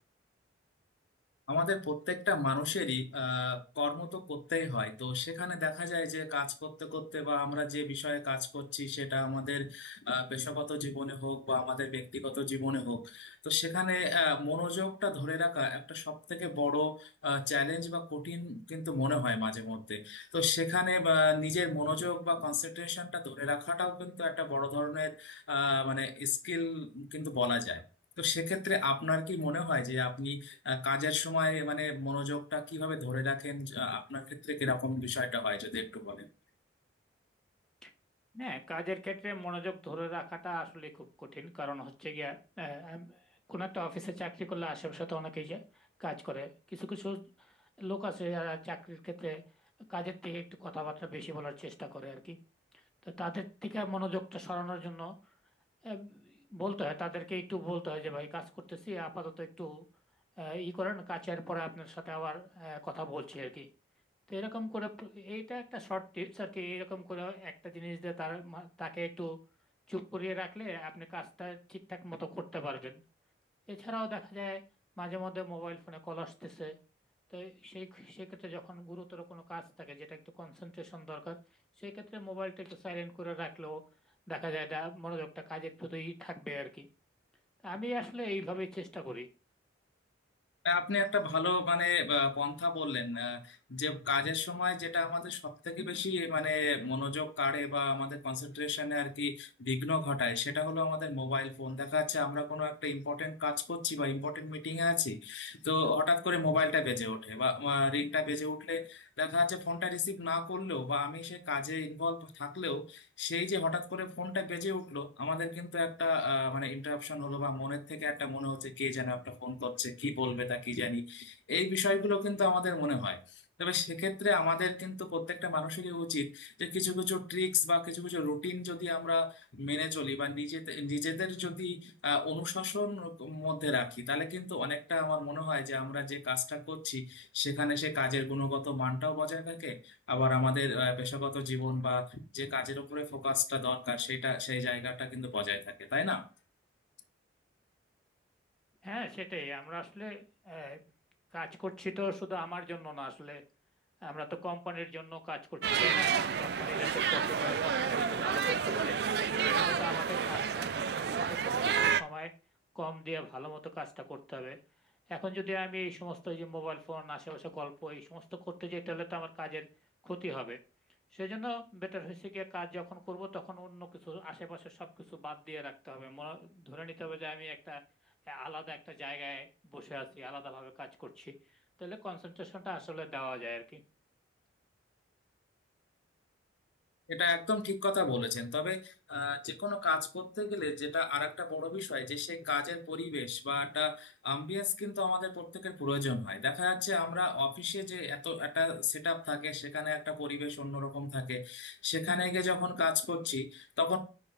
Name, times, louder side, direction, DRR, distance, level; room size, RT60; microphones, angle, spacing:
voice 1, 1.5-27.8 28.2-36.3 90.6-123.2 123.6-146.3 187.1-204.0, left 4 dB, 70° left, 9 dB, 0.9 m, -33 dB
voice 2, 38.3-49.4 49.9-52.4 53.0-55.1 55.8-59.9 60.4-63.7 64.3-69.4 69.9-73.0 73.7-74.6 75.0-76.8 77.3-81.4 81.8-83.8 84.3-86.9 87.6-89.3 96.7-96.9 148.8-150.8 151.3-153.4 154.0-159.0 159.4-162.3 162.7-164.6 165.1-169.7 170.0-170.6 171.1-177.8 178.3-181.3 181.8-183.8, equal, 5° left, 3 dB, 0.7 m, -41 dB
sound 1, 155.6-162.0, right 7 dB, 55° right, 0.4 m, -30 dB
5.3 x 4.5 x 5.0 m, 0.33 s
head